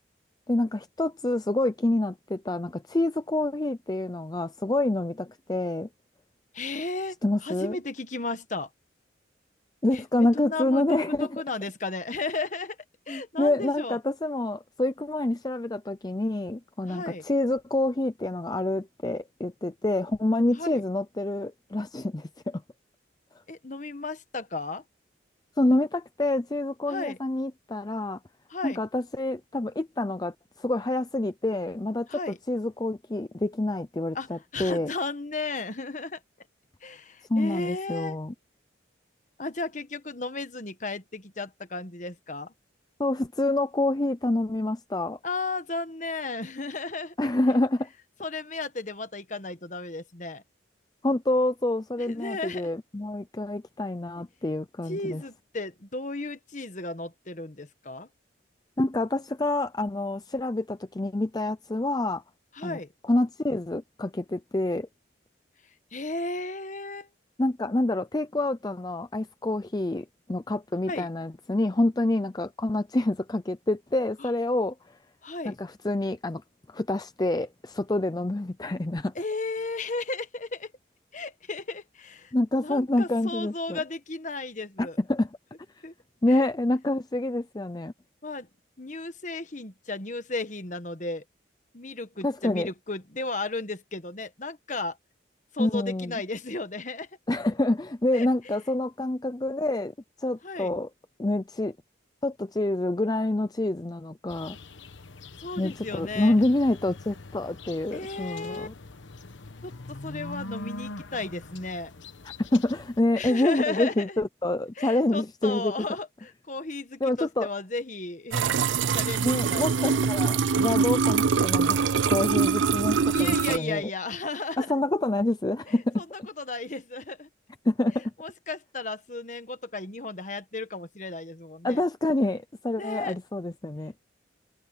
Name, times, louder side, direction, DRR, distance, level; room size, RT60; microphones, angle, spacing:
voice 1, 0.5-5.9 7.2-7.8 9.8-11.4 13.1-22.6 25.6-28.2 28.6-32.2 32.5-34.9 37.3-38.3 43.0-45.2 47.2-47.9 51.0-55.2 58.8-62.2 62.6-62.8 63.1-64.9 67.4-75.0 75.4-76.4 76.7-79.1 82.3-83.8 84.8-85.3 86.2-87.9 92.2-92.7 95.6-96.2 97.3-99.9 100.2-100.9 101.2-101.7 102.2-104.6 105.6-108.7 112.4-115.7 117.0-117.5 119.2-121.8 122.1-123.9 124.6-126.0 127.6-128.1 131.6-133.9, left 2 dB, 20° left, 0.5 m, -27 dB
voice 2, 6.5-7.2 7.4-8.7 9.9-12.8 13.1-14.0 16.9-17.2 20.5-20.8 23.5-24.8 26.9-27.2 28.5-28.8 32.1-32.4 34.1-36.2 36.8-38.2 39.4-42.5 45.2-47.1 48.2-50.4 52.0-52.7 54.9-58.1 62.6-62.9 65.9-67.1 70.9-71.1 74.2-74.3 75.2-75.5 79.1-80.7 81.1-82.3 82.6-85.0 85.8-85.9 86.3-86.5 88.2-88.5 88.8-91.2 91.7-95.0 95.5-97.1 98.1-98.5 100.4-100.7 105.4-106.4 107.9-108.7 109.6-111.9 113.2-114.2 114.8-118.5 118.7-120.0 123.1-124.8 125.7-127.3 127.9-131.8 132.8-133.2, left 3 dB, 40° left, 1.3 m, -34 dB
sound 1, 104.3-113.0, left 2 dB, 80° left, 1.1 m, -43 dB
sound 2, 118.3-123.6, right 5 dB, 75° right, 0.5 m, -23 dB
open air
head